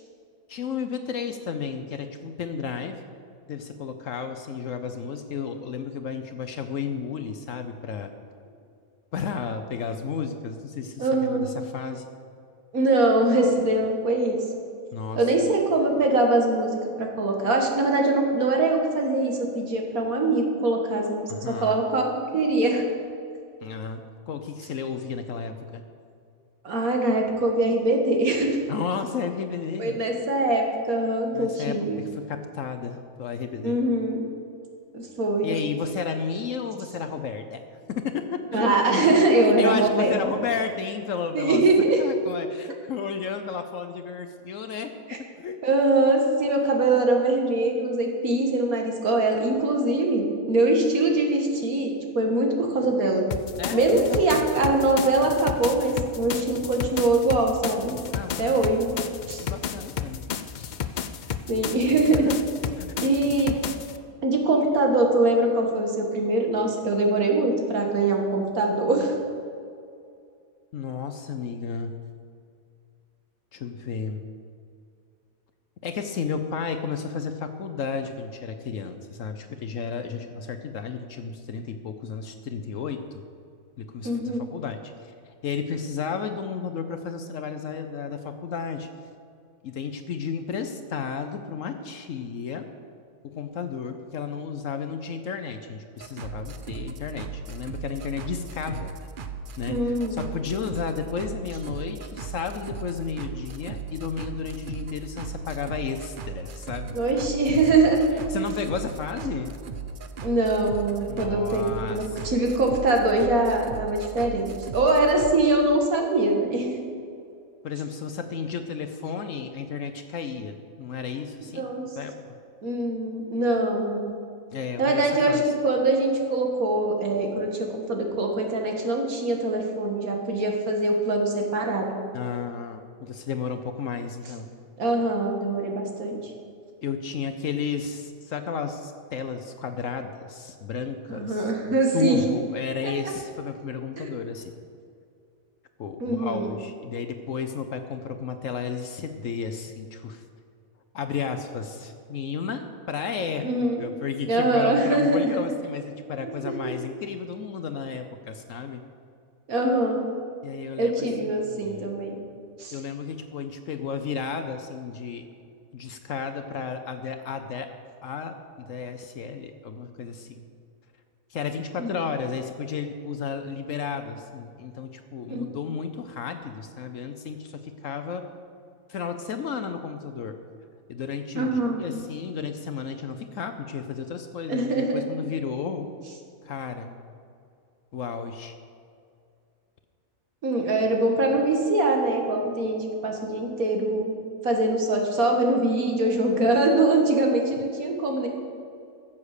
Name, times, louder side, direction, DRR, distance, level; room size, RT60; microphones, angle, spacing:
voice 1, 0.5-3.0 3.5-8.1 9.1-12.0 14.9-15.2 21.3-21.8 23.6-25.8 28.7-30.0 31.3-33.8 35.4-37.6 37.9-41.6 42.0-44.9 45.4-45.6 53.6-54.4 58.1-58.6 59.4-60.2 60.5-60.8 62.1-62.4 62.8-63.0 70.7-71.9 73.5-74.2 75.8-83.0 83.8-84.9 85.4-88.9 89.6-92.7 93.2-98.9 99.6-106.9 107.5-107.7 108.3-109.6 111.1-112.2 117.6-121.6 122.0-122.3 124.5-125.4 132.1-134.5 136.8-141.5 141.9-144.5 145.8-150.2 150.9-158.8 160.4-161.9 162.7-165.3 165.7-167.7 168.0-170.4 171.3-178.3 178.9-180.4 180.9-185.9 186.4-186.9 187.9-188.5, left 6 dB, 70° left, 8 dB, 1.1 m, -33 dB
voice 2, 11.0-11.5 12.7-14.4 15.2-22.0 22.3-22.9 26.6-28.6 29.8-32.0 33.6-34.3 34.9-35.5 38.5-40.2 41.3-42.0 45.1-45.2 45.6-53.2 53.7-58.0 58.4-59.0 59.3-59.4 61.5-62.3 63.0-63.5 64.2-69.1 84.0-84.4 99.7-100.2 106.9-108.1 108.3-108.5 110.2-116.8 121.6-121.9 122.6-124.2 124.8-131.9 134.8-136.2 141.1-142.2 142.8-143.1 144.0-144.1 146.0-146.5 153.4-153.9 154.3-155.4 156.4-156.7 159.5-160.0 160.8-162.2 162.6-162.7 171.8-171.9 175.3-175.5 181.4-181.8 184.5-185.0 190.4-194.1 194.4-198.3, right 2 dB, 90° right, 2 dB, 2.1 m, -23 dB
sound 1, 53.3-64.0, left 8 dB, 85° left, 0.4 m, -32 dB
sound 2, 96.0-115.3, right 5 dB, 50° right, 0.7 m, -37 dB
15.0 x 7.2 x 6.5 m, 2.4 s
omnidirectional pair, 1.5 m